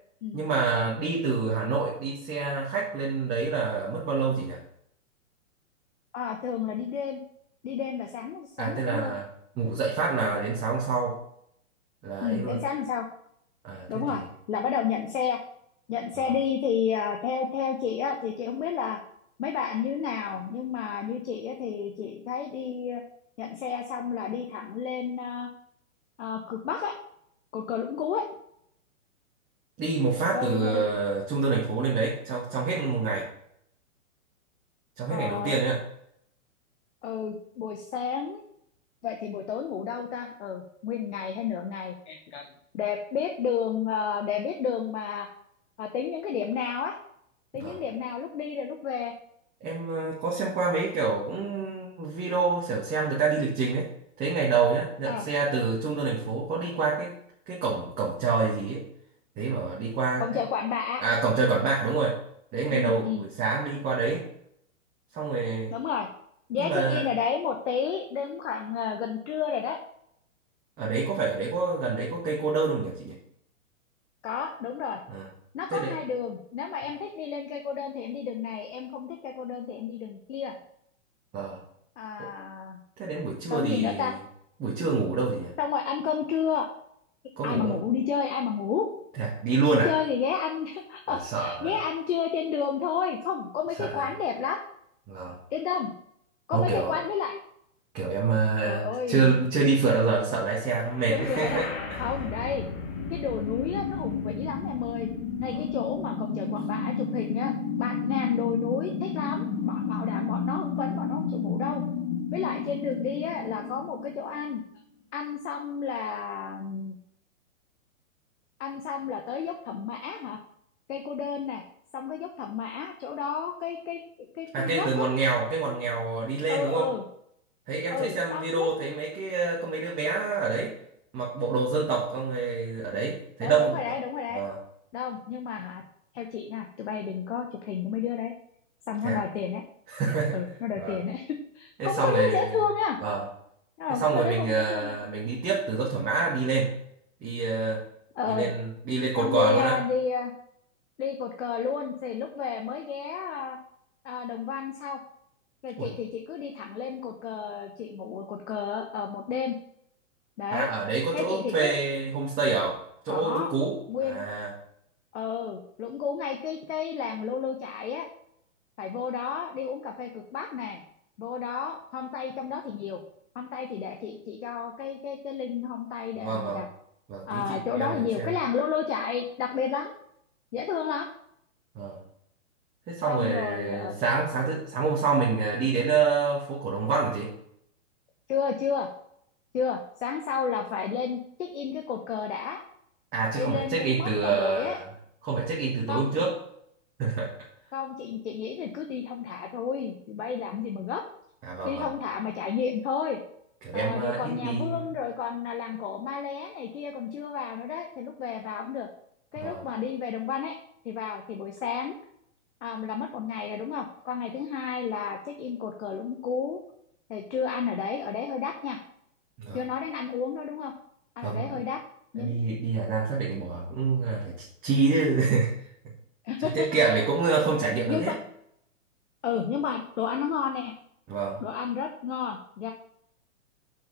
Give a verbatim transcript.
Nhưng Ừm. mà đi từ Hà Nội đi xe khách lên đấy là mất bao lâu chị nhỉ? À, thường là đi đêm, đi đêm và sáng À, sáng tức ngày luôn. là ngủ dậy phát là đến sáng hôm sau là Ừ, ấy đến luôn. sáng làm sao. À thế Đúng rồi, thì là bắt đầu nhận xe. Nhận xe vâng. đi thì à, theo theo chị á, thì chị không biết là mấy bạn như thế nào, nhưng mà như chị á, thì chị thấy đi nhận xe xong là đi thẳng lên à, à, cực Bắc á, cột cờ Lũng Cú ấy. Đi một phát từ Từ ờ, trung tâm thành phố lên đấy trong trong hết một ngày, trong hết ngày đầu tiên ờ, nhá. ừ, buổi sáng. Vậy thì buổi tối ngủ đâu ta? Ừ, nguyên ngày hay nửa ngày? Để biết đường, à, để biết đường mà à, tính những cái điểm nào á, tính những Vâng. điểm nào lúc đi rồi lúc về. Em ờ, có xem qua mấy kiểu cũng video xem xem người ta đi lịch trình ấy. Thế ngày đầu nhá, nhận Ờ, xe từ trung tâm thành phố có đi qua cái cái cổng cổng trời gì ấy. Thế bảo đi qua cổng cái chợ Quản Bạ. à cổng trời Quản Bạ đúng rồi. Đấy Ừ, ngày đầu ừ, buổi sáng đi qua đấy. Xong rồi đúng rồi. nhưng Vé check in ở mà đấy một tí, đến khoảng à, gần trưa rồi đó. ở đấy có phải ở đấy có gần đấy có cây cô đơn không nhỉ chị nhỉ? Có, đúng rồi. À, Nó có thế hai đấy. đường, nếu mà em thích đi lên cây cô đơn thì em đi đường này, em không thích cây cô đơn thì em đi đường kia. Vâng. À, Thế đến buổi trưa xong gì nữa thì ta? buổi trưa ngủ đâu thì nhỉ? Xong rồi ăn cơm trưa. Có Ai mà ngủ. ngủ, đi chơi ai mà ngủ. Thế à? Đi luôn Đi à? chơi thì ghé ăn À, ghé sợ ăn trưa trên đường thôi, không có mấy cái sợ. quán đẹp lắm. Vâng. Yên tâm, có Không mấy cái quán, kiểu với lại kiểu em trời ờ, ơi, chưa chưa đi phượt bao giờ sợ lái xe nó mệt. chưa phượt á. Không, đây cái đồi núi á, nó hùng vĩ lắm em ơi. Này cái chỗ mà cổng trời Quảng Bạ chụp hình á, bạt ngàn đồi núi thích lắm, bọn bảo đảm bọn nó hưng phấn, bọn nó không chịu ngủ đâu. Với lại trên đường đi á là có một cái chỗ ăn, ăn xong là ăn xong là tới dốc Thẩm Mã hả, cây cô đơn này, xong cái dốc Thẩm Mã chỗ đó, cái cái cái À cái cái dốc từ á. ngọn nghèo cái ngọn nghèo đi lên Ừ, đúng không? ừ, Thấy em thấy ừ, xem đó video dốc. thấy mấy cái có mấy đứa bé ở đấy mặc bộ đồ dân tộc không người ở đấy thấy Ừ, đúng rồi đông. đấy, đúng rồi đấy. Vâng. Đâu nhưng mà hả, theo chị nè, tụi bay đừng có chụp hình với mấy đứa đấy, xong nó Thế đòi à? tiền đấy. Ừ, nó đòi tiền Vâng. đấy. Thế Không, xong mấy đứa rồi. dễ thương nha. Vâng. Thế Ờ, xong mấy rồi đứa mình không dễ thương. ờ, mình đi tiếp từ dốc Thoải Mã đi lên, đi ờ, đi Ờ, lên đi lên cột xong cờ đi luôn à, á. đi à, đi cột cờ luôn, thì lúc về mới ghé à, à, Đồng Văn sau. Rồi Ui. chị thì chị cứ đi thẳng lên cột cờ, chị ngủ ở cột cờ ở một đêm. À Đấy, ở đấy có thế chị chỗ thì thuê cứ homestay ở chỗ Lũng có Cú nguyên. à? Ờ, Lũng Cú ngay cái cái làng Lô Lô Chại á, phải vô đó đi uống cà phê cực Bắc này, vô đó homestay trong đó thì nhiều. Homestay thì để chị chị cho cái cái cái link homestay để Vâng mình vâng. đặt. Vâng tí À, chị chỗ đó thì em nhiều, cái xem. làng Lô Lô Chại đặc biệt lắm, dễ thương lắm. Vâng. Thế xong rồi Xong rồi ờ, sáng sáng thứ- sáng hôm sau mình ờ, đi đến ờ, phố cổ Đồng Văn hả chị? chưa chưa chưa sáng sau là phải lên check in cái cột cờ đã. À chứ Đi không phải lên check in từ Thác Bà Đế. ờ, không phải check in từ tối hôm Không, trước. không, chị chị nghĩ thì cứ đi thong thả thôi, thì bay làm gì mà gấp. À vâng Đi vâng. thong thả mà trải nghiệm thôi. Kiểu em Ờ, rồi ờ, ít còn nhà đi. Vương, rồi còn là làng cổ Ma Lé này kia còn chưa vào nữa đấy, thì lúc về vào cũng được. Cái lúc Vâng. mà đi về Đồng Văn ấy thì vào, thì buổi sáng à, là mất một ngày rồi đúng không, còn ngày thứ hai là check in cột cờ Lũng Cú. Thì trưa ăn ở đấy, ở đấy hơi đắt nha, chưa Vâng. nói đến ăn uống nữa đúng không, ăn ở đấy hơi Vâng. đắt. Em Nhưng đi đi Hà Nam xác định bỏ cũng ờ, phải chi chứ. Chứ tiết kiệm thì cũng ờ, không trải nghiệm được nhưng hết. mà ừ nhưng mà đồ ăn nó ngon nè, Vâng. đồ ăn rất ngon. Dạ.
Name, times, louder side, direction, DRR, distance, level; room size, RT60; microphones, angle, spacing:
voice 1, 0.3-4.6 8.6-9.3 9.6-11.2 12.0-12.6 13.6-14.2 16.2-16.3 29.8-33.3 35.0-35.8 47.6-47.8 49.6-53.9 54.2-57.2 57.5-58.8 59.4-60.3 61.0-62.2 62.5-64.3 65.1-65.7 66.6-67.1 70.8-73.2 75.1-75.3 75.7-75.9 81.3-81.6 82.2-82.3 83.0-84.2 84.6-85.5 87.4-87.8 89.2-89.9 91.1-91.8 93.8-94.1 95.1-95.4 96.5-97.0 97.9-102.0 105.5-105.6 124.5-126.9 127.7-130.7 131.1-133.9 134.3-134.6 139.0-139.2 139.9-140.4 140.8-141.0 141.8-142.5 143.0-143.2 143.9-146.8 147.2-147.8 148.3-149.8 155.8-155.9 160.5-163.8 164.1-164.5 176.2-176.6 177.1-178.3 181.7-182.0 182.9-187.3 193.1-194.9 195.2-196.4 197.0-197.3 201.4-201.9 203.6-204.9 209.4-209.6 219.4-219.6 221.2-221.6 222.2-225.5 226.5-228.1 231.1-231.4, right 4 dB, 20° right, -4 dB, 1.5 m, -27 dB
voice 2, 6.1-7.2 7.6-9.1 10.2-10.4 12.2-13.1 13.9-14.2 14.5-15.4 15.9-19.0 19.4-23.0 23.4-25.5 26.2-26.9 27.5-28.3 30.3-30.9 35.1-35.6 37.0-38.4 39.0-45.3 45.8-47.0 47.5-49.1 55.1-55.3 60.2-61.0 62.7-63.2 65.7-66.1 66.5-69.8 74.2-75.0 75.5-80.5 82.0-82.8 83.5-84.1 85.6-86.7 87.4-88.9 89.7-94.6 95.5-95.9 96.5-97.4 98.6-99.4 101.1-101.6 102.0-102.6 103.1-105.1 105.4-107.5 107.8-111.8 112.3-114.6 115.1-117.0 118.6-120.4 120.9-121.6 121.9-125.1 126.5-127.0 127.9-128.7 133.4-134.4 134.9-135.8 136.1-138.3 138.9-139.6 140.3-143.0 143.8-145.0 148.2-148.5 149.2-150.3 151.0-153.6 154.0-155.0 155.6-159.6 160.4-160.7 161.1-161.7 163.1-163.5 163.9-164.2 165.1-168.1 168.8-170.8 171.2-173.0 173.3-176.7 177.3-179.9 180.5-181.1 183.1-184.0 188.3-188.9 189.5-192.6 193.3-194.8 195.9-196.1 197.7-201.0 201.6-203.2 203.7-208.9 209.3-210.6 210.8-212.0 212.6-216.6 217.1-218.8 219.5-220.7 221.2-221.8 222.1-222.4 226.2-227.0 227.9-228.1 229.2-230.7 231.4-232.7, left 7 dB, 60° left, 3 dB, 1.0 m, -31 dB
sound 1, 100.8-114.8, left 6 dB, 35° left, 1.3 m, -32 dB
6.1 x 4.8 x 5.6 m, 0.69 s
hypercardioid pair, 125°, 40 cm